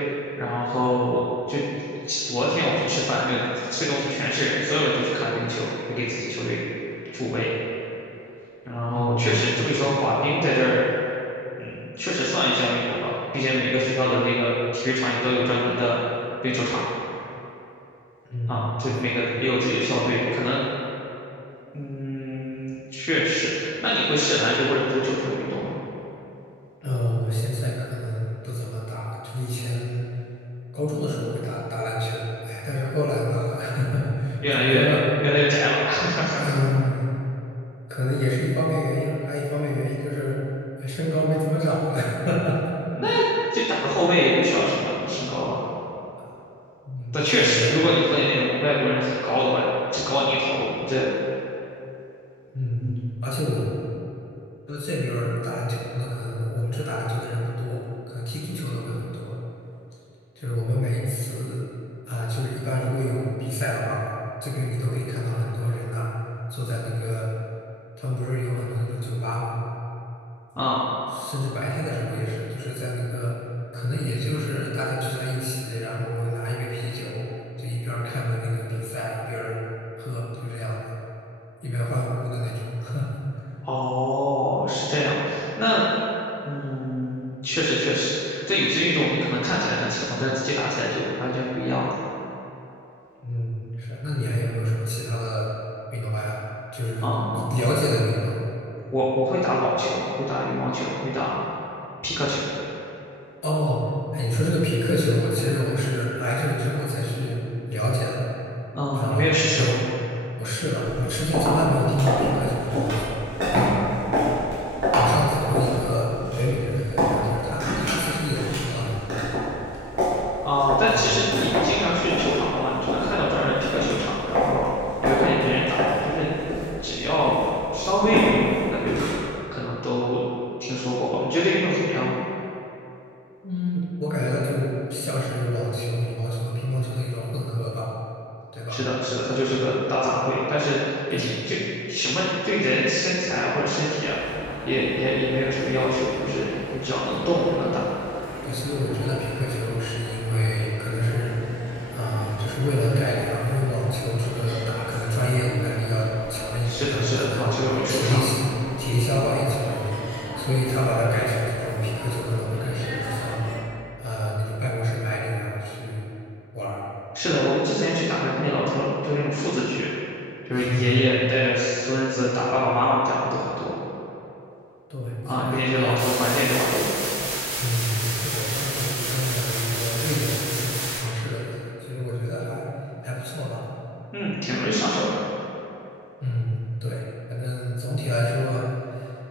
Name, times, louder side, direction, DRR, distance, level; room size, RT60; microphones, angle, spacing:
voice 1, 0.4-1.6 2.0-6.6 7.1-7.5 8.6-10.8 11.6-16.0 16.4-16.8 18.5-20.6 21.7-25.8 34.4-34.9 35.2-36.7 43.0-43.2 43.5-45.6 47.1-49.6 49.9-51.1 52.8-53.1 70.6-70.8 83.6-85.9 86.5-91.9 97.0-97.6 98.9-101.5 102.0-102.5 108.7-109.8 120.4-124.7 125.0-126.3 126.8-128.9 129.5-130.2 130.6-132.2 138.7-141.6 141.9-144.2 144.7-147.9 156.6-158.2 167.1-169.9 170.4-173.8 175.3-177.0 184.1-185.2, equal, 10° left, -8 dB, 0.3 m, -24 dB
voice 2, 8.9-9.4 18.2-19.0 26.8-30.1 30.7-35.0 36.4-37.1 37.9-40.4 40.8-42.6 43.0-43.2 46.2-46.3 46.9-47.7 52.5-52.9 53.2-53.6 54.7-59.3 60.4-61.6 62.1-64.1 64.4-66.1 66.5-67.3 68.0-69.6 71.1-73.3 73.7-77.3 77.6-79.6 80.0-80.9 81.6-83.1 93.2-95.5 95.9-96.5 96.7-97.1 97.3-98.4 103.4-107.4 107.7-108.2 108.9-109.2 109.6-109.7 110.4-113.1 113.5-113.9 115.0-116.1 116.4-119.0 119.4-119.5 120.9-121.1 133.4-137.9 138.5-138.8 141.1-141.3 147.1-147.2 148.4-151.3 151.9-157.4 157.9-158.4 158.8-160.0 160.4-163.4 164.0-166.0 166.5-166.8 170.5-171.0 174.9-176.2 177.6-183.6 186.2-186.5 186.8-189.1, left 1 dB, 60° left, -5 dB, 0.6 m, -26 dB
sound 1, 110.9-129.3, equal, 65° right, 0.8 m, -26 dB
sound 2, 144.0-163.5, equal, 85° left, 1.3 m, -35 dB
sound 3, 176.0-181.0, right 1 dB, 45° right, 1.1 m, -29 dB
3.9 x 2.4 x 2.8 m, 2.9 s
head